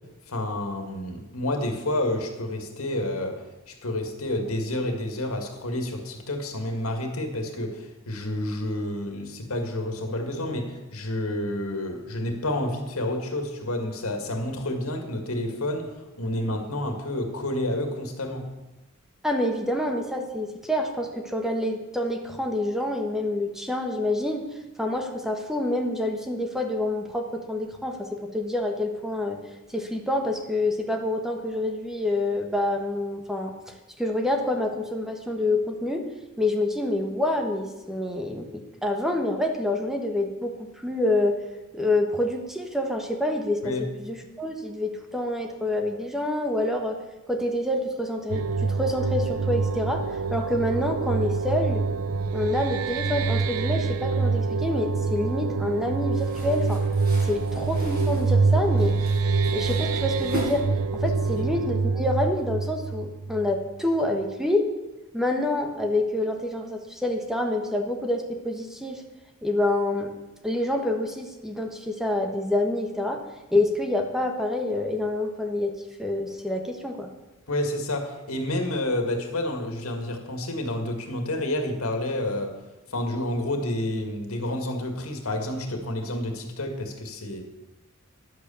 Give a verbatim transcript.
Enfin, moi, des fois, euh, je peux rester, euh, je peux rester euh, des heures et des heures à scroller sur TikTok sans même m'arrêter parce que je, je, c'est pas que je ressens pas le besoin, mais je, je n'ai pas envie de faire autre chose, tu vois. Donc ça, ça montre bien que nos téléphones, on est maintenant un peu collés à eux constamment. Ah mais évidemment, mais ça c'est c'est clair, je pense que tu regardes les temps d'écran des gens et même le tien, j'imagine. Enfin moi je trouve ça fou, même j'hallucine des fois devant mon propre temps d'écran. Enfin c'est pour te dire à quel point euh, c'est flippant parce que c'est pas pour autant que je réduis euh, bah, mon- enfin ce que je regarde quoi, ma consommation de contenu. Mais je me dis mais waouh, mais, mais, mais avant, mais en fait leur journée devait être beaucoup plus euh, euh, productive, tu vois. Enfin je sais pas, il devait se passer plus Oui. de choses, ils devaient tout le temps être euh, avec des gens ou alors euh, quand tu étais seul, tu te recentrais, tu te recentrais sur toi, et cetera. Alors que maintenant, quand on est seul, on a le téléphone, entre guillemets, je sais pas comment t'expliquer, mais c'est limite un ami virtuel. Enfin, c'est trop flippant de dire ça, mais je sais pas si tu vois ce que je veux dire. En fait, c'est limite notre meilleur ami, dans le sens où on a tout avec lui. Maintenant, avec euh, l'intelligence artificielle, et cetera, même s'il y a beaucoup d'aspects positifs, et ben, les gens peuvent aussi identifier ça à des amis, et cetera. Et est-ce qu'il n'y a pas, pareil, euh, énormément de points négatifs? Euh, c'est la question, quoi. Ouais, c'est ça. Et même, euh, bah, tu vois, dans le- je viens d'y repenser, mais dans le documentaire, hier, il parlait, euh, enfin, du, en gros, des, des grandes entreprises. Par exemple, je te prends l'exemple de TikTok parce que c'est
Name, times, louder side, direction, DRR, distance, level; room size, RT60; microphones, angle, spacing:
voice 1, 0.3-18.5 43.6-43.8 61.4-61.5 77.5-82.6 82.9-87.4, left 1 dB, 80° left, 4 dB, 2.0 m, -29 dB
voice 2, 19.2-24.5 24.8-29.4 29.7-36.0 36.4-41.4 41.7-43.7 44.0-47.0 47.3-50.0 50.3-51.8 52.3-56.8 57.2-58.9 59.5-60.7 60.9-64.7 65.1-69.0 69.4-70.1 70.4-73.2 73.5-75.7 76.0-77.1, left 1 dB, ahead, 3 dB, 1.3 m, -27 dB
sound 1, 48.3-63.8, right 4 dB, 75° right, 0.6 m, -26 dB
sound 2, 56.1-61.1, equal, 50° right, 5.4 m, -38 dB
11.0 x 8.3 x 7.0 m, 1.1 s
head